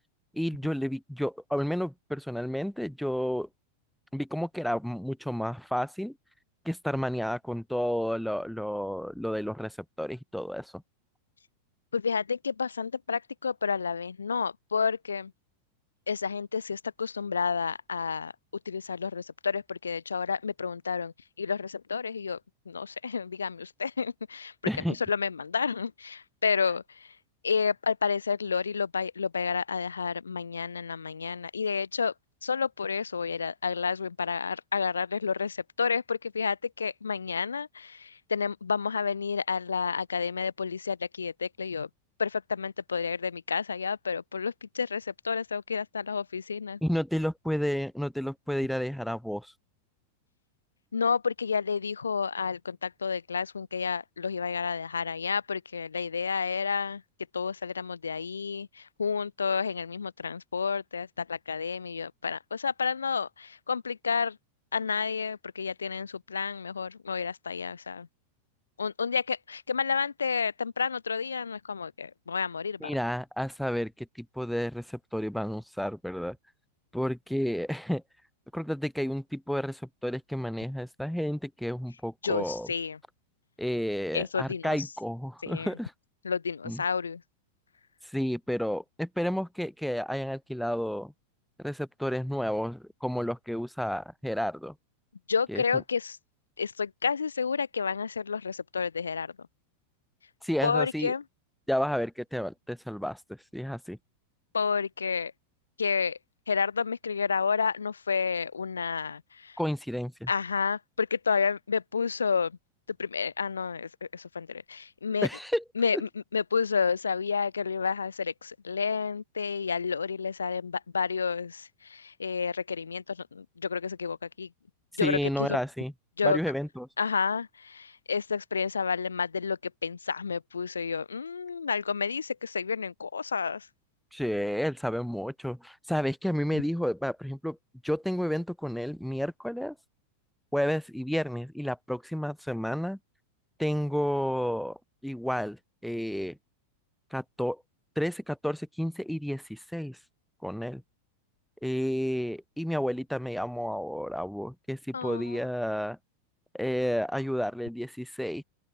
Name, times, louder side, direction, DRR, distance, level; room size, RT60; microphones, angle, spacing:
voice 1, 0.3-3.5 4.1-6.1 6.6-10.8 24.7-25.0 46.8-49.5 72.8-76.4 76.9-78.0 78.5-82.7 83.6-85.9 86.7-86.8 88.0-91.1 91.6-94.7 95.5-95.6 100.4-101.1 101.7-103.2 103.5-104.0 109.6-110.3 115.2-115.6 125.0-125.9 126.2-126.9 134.1-137.6 137.8-139.7 140.5-143.0 143.6-144.8 145.0-146.4 147.1-147.6 148.0-150.0 150.4-150.8 151.6-156.0 156.5-158.4, equal, ahead, 5.8 m, -31 dB
voice 2, 11.9-15.3 16.1-18.3 18.6-22.4 22.6-24.5 24.9-27.1 27.4-32.1 32.4-41.9 42.2-46.8 50.9-57.0 57.3-64.4 64.7-68.1 68.8-72.9 82.2-83.0 84.1-84.8 85.4-85.7 86.2-87.2 95.3-96.2 96.6-99.3 100.6-101.2 104.5-105.3 105.8-106.2 106.5-109.6 110.3-112.6 113.0-115.3 115.7-124.5 125.0-125.6 126.2-126.4 127.0-133.7 154.9-155.4, left 5 dB, 75° left, 5.0 m, -30 dB
open air
figure-of-eight pair, 90°, 0 cm